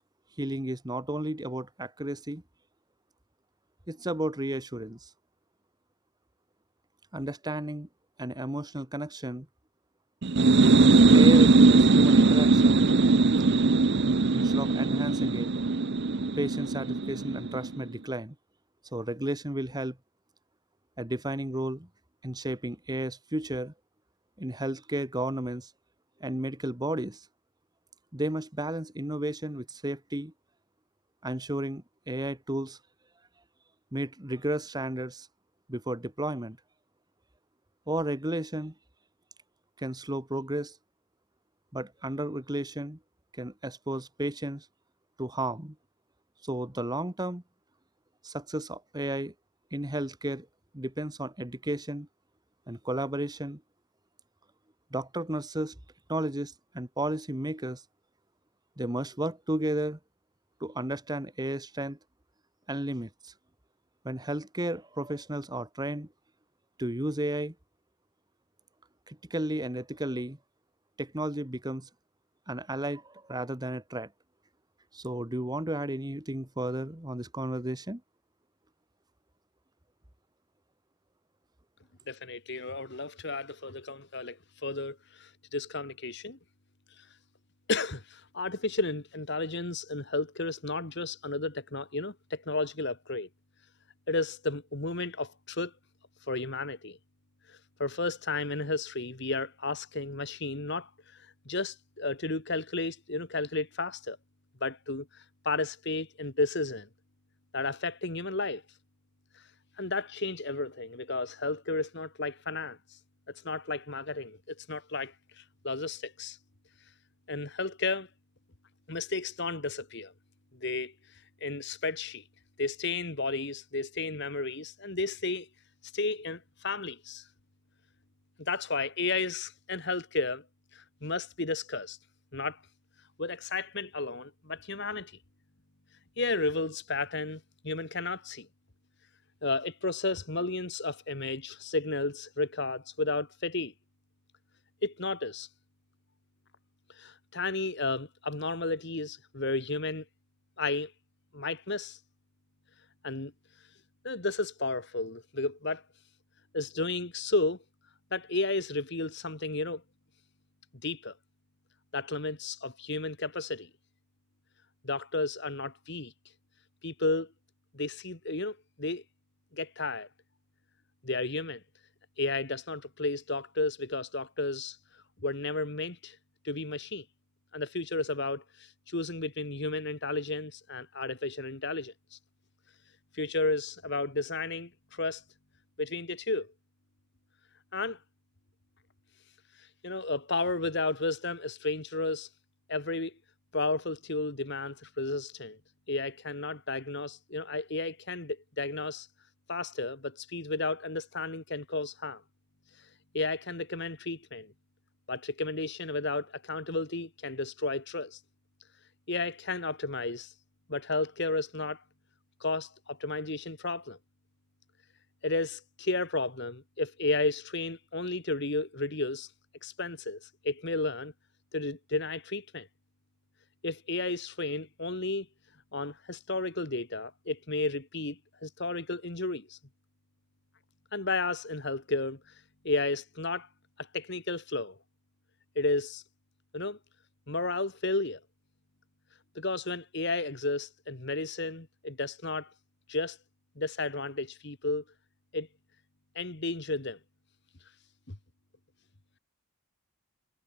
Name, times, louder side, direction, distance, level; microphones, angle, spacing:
voice 1, 0.4-2.4 3.9-5.1 7.1-7.9 8.2-9.5 10.9-12.8 14.3-15.5 16.4-18.3 18.9-20.0 21.0-21.9 22.2-23.7 24.4-25.7 26.2-27.2 28.1-30.3 31.2-32.8 33.9-35.3 35.7-36.6 37.9-38.7 39.8-40.8 41.7-43.0 43.3-44.7 45.2-45.7 46.4-47.4 48.2-49.3 49.7-50.5 50.7-52.1 52.7-53.6 54.9-55.8 56.1-57.8 58.8-60.0 60.6-62.0 62.7-63.3 64.0-66.1 66.8-67.5 69.1-70.4 71.0-71.9 72.5-74.1 74.9-78.0, right 1 dB, 20° right, 1.7 m, -33 dB
sound 1, 10.2-17.7, right 3 dB, 50° right, 0.7 m, -20 dB
voice 2, 82.1-84.4 84.6-86.4 87.7-93.3 94.1-95.7 96.3-97.0 97.5-100.9 101.5-104.2 104.6-105.1 105.5-106.9 107.5-108.6 109.8-112.8 113.4-116.4 117.3-118.1 118.9-120.1 120.5-120.9 121.4-122.2 122.6-125.5 125.9-127.2 128.4-130.4 130.7-132.0 132.3-132.6 133.2-135.1 136.2-138.5 139.4-143.7 144.8-145.5 147.0-150.0 150.6-150.9 151.3-152.0 153.0-153.3 154.0-155.8 156.5-157.6 158.1-159.8 160.8-161.1 161.9-163.7 164.8-166.1 166.8-167.3 167.7-169.0 169.5-170.1 171.0-171.6 172.2-174.8 175.2-176.2 176.4-177.0 177.5-181.9 183.1-185.2 185.8-186.5 187.7-188.0 189.8-192.3 192.7-193.1 193.5-195.6 195.9-199.1 199.5-202.2 203.1-204.5 205.1-208.2 209.1-210.3 210.7-211.8 212.4-214.0 215.2-219.3 219.6-221.1 221.5-222.7 223.6-225.3 225.7-229.6 230.9-232.2 232.6-233.5 233.8-234.8 235.6-236.0 236.5-236.8 237.3-238.2 239.4-242.5 242.9-243.2 243.6-244.8 245.3-245.5 246.2-247.0 248.1-248.2, left 3 dB, 50° left, 1.8 m, -32 dB
head